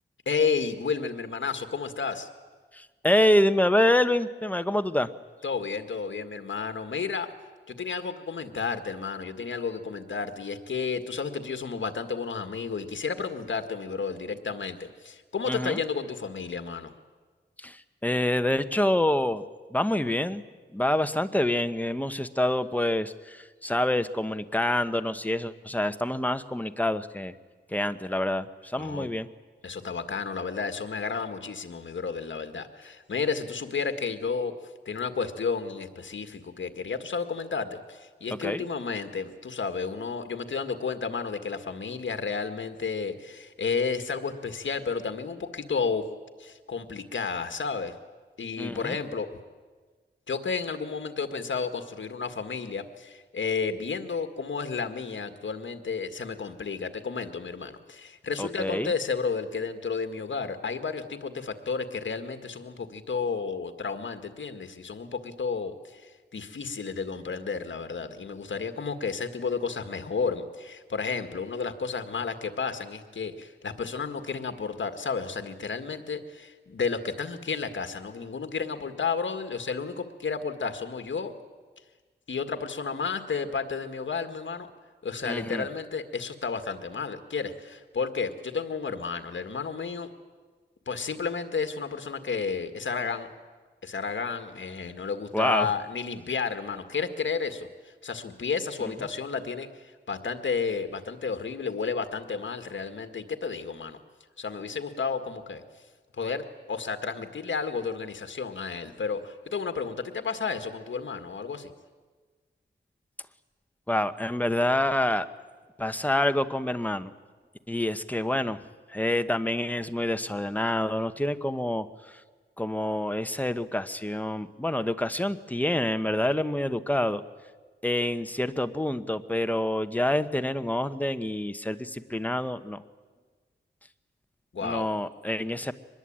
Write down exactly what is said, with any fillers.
Hey, Wilmer, mi hermanazo, ¿cómo estás? Hey, dime, a ver, Elvin, dime, ¿cómo tú estás? Todo bien, todo bien, mi hermano. Mira, yo tenía algo que comentarte, hermano. Yo tenía algo que comentarte. Y es que tú sabes que tú y yo somos bastante buenos amigos. Y quisiera preguntarte, mi brother, directamente. ¿Cómo te está Ujú. yendo con tu familia, mano? Eh, de hecho, va muy bien, va bastante bien. Hemos estado, pues, sabes, comunicándonos y eso. O sea, estamos más comunicados que, que antes, la verdad. Estamos muy No, bien. eso está bacano, la verdad. Eso me agrada muchísimo, mi brother, la verdad. Mira, si tú supieras que yo tenía una cuestión en específico que quería, tú sabes, comentarte. Y es que Ok. últimamente, tú sabes, uno, yo me estoy dando cuenta, mano, de que la familia realmente es algo especial, pero también un poquito complicada, ¿sabes? Y, por Ujú. ejemplo, yo que en algún momento he pensado construir una familia, eh, viendo cómo es la mía actualmente, se me complica. Te comento, mi hermano. Resulta Ok. y acontece, brother, que dentro de mi hogar hay varios tipos de factores que realmente son un poquito traumantes, ¿entiendes? Y son un poquito difíciles de comprender, la verdad. Y me gustaría como que ese tipo de cosas mejoren. Por ejemplo, una de las cosas malas que pasan es que las personas no quieren aportar, ¿sabes? O sea, literalmente de los que están aquí en la casa, no, ninguno quiere aportar, brother. O sea, el único que quiere aportar somos yo y otra persona más de parte de mi hogar, mi hermano. O sea, Ujú. literalmente eso está bastante mal. ¿Quieres? Porque yo tengo un hermano. El hermano mío, pues simplemente es una persona que es aragán. Es aragán, eh, no le gusta Wow. ni limpiar, hermano. ¿Quieres creer eso? O sea, su pieza, su Ujú. habitación la tiene bastante, bastante horrible, huele bastante mal realmente. ¿Y qué te digo, mano? O sea, me hubiese gustado como que poder, o sea, transmitirle algo de organización a él. Pero yo tengo una pregunta. ¿A ti te pasa eso con tu hermano o algo así? Wow, en verdad pasa algo con mi hermano. Y es que, bueno, eh, también es muy desordenado, no tiene como, como esa educación. Bueno, educación tiene, en verdad él es muy educado en cierto punto, pero ya en tener un orden y ser disciplinado, no. Wow. No, en ese.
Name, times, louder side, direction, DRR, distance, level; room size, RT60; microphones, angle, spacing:
voice 1, 0.3-2.3 5.4-7.3 7.7-16.9 28.7-29.1 29.6-34.5 34.9-46.1 46.4-48.0 48.4-49.3 50.3-81.3 82.3-84.7 85.0-90.1 90.9-93.3 93.8-104.0 104.4-105.6 106.2-111.7 134.5-134.9, left 5 dB, 70° left, 8 dB, 1.9 m, -32 dB
voice 2, 2.7-5.1 15.5-15.8 17.6-19.4 19.7-20.4 20.7-27.3 27.7-29.3 38.3-38.6 48.6-49.0 58.4-58.9 85.3-85.6 95.3-95.7 113.9-115.3 115.8-117.1 117.7-118.6 118.9-121.9 122.6-127.2 127.8-132.8 134.6-135.7, left 1 dB, 10° left, 10 dB, 1.0 m, -27 dB
24.0 x 21.0 x 8.8 m, 1.4 s
wide cardioid pair, 110°, 20 cm